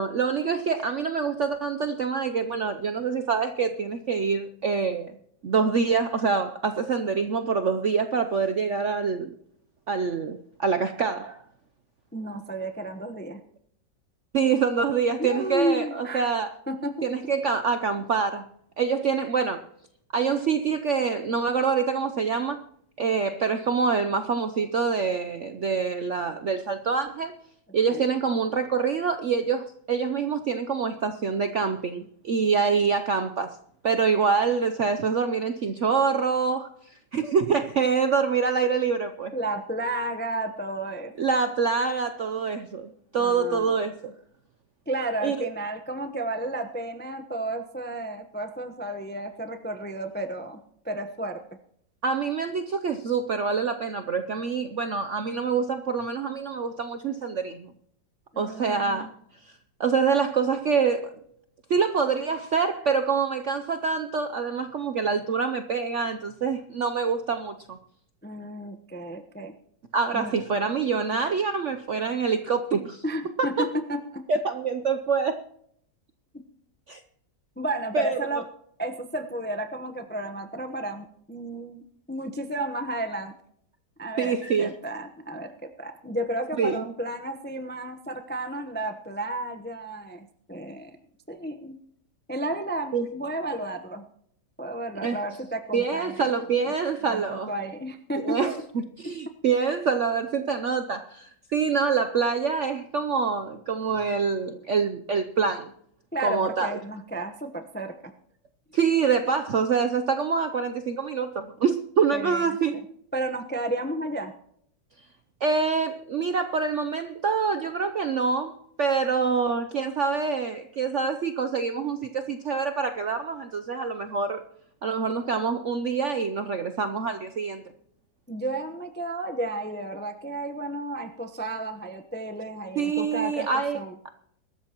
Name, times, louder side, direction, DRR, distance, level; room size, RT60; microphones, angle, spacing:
voice 1, 0.0-5.1 5.4-9.3 9.9-11.4 14.3-16.5 17.0-18.5 18.8-19.6 20.1-22.6 23.0-27.3 27.7-33.6 33.8-39.3 41.2-44.1 45.2-45.5 52.0-57.7 58.4-59.1 59.4-59.5 59.8-61.2 61.7-67.8 69.9-73.0 73.4-73.7 74.3-75.4 76.9-77.0 77.9-78.2 84.2-84.7 86.6-86.8 92.9-93.1 95.0-95.2 95.7-97.5 98.2-105.7 106.2-106.8 108.7-112.7 115.4-124.4 124.8-127.6 132.8-133.8, right 5 dB, 60° right, 8 dB, 0.7 m, -26 dB
voice 2, 12.1-13.4 15.2-16.3 16.7-17.1 27.9-28.0 39.3-41.1 43.2-43.7 44.9-50.6 50.8-51.4 58.3-59.1 68.2-69.5 70.1-70.3 73.0-74.0 77.6-78.5 78.8-81.8 82.1-83.3 84.0-85.5 85.8-90.9 91.3-91.7 92.3-94.0 94.6-96.2 97.1-98.5 106.1-108.1 112.1-112.4 113.1-114.3 128.3-133.5 133.7-133.9, right 1 dB, 10° left, 7 dB, 0.4 m, -32 dB
23.0 x 13.0 x 3.0 m, 0.69 s
omnidirectional pair, 2.0 m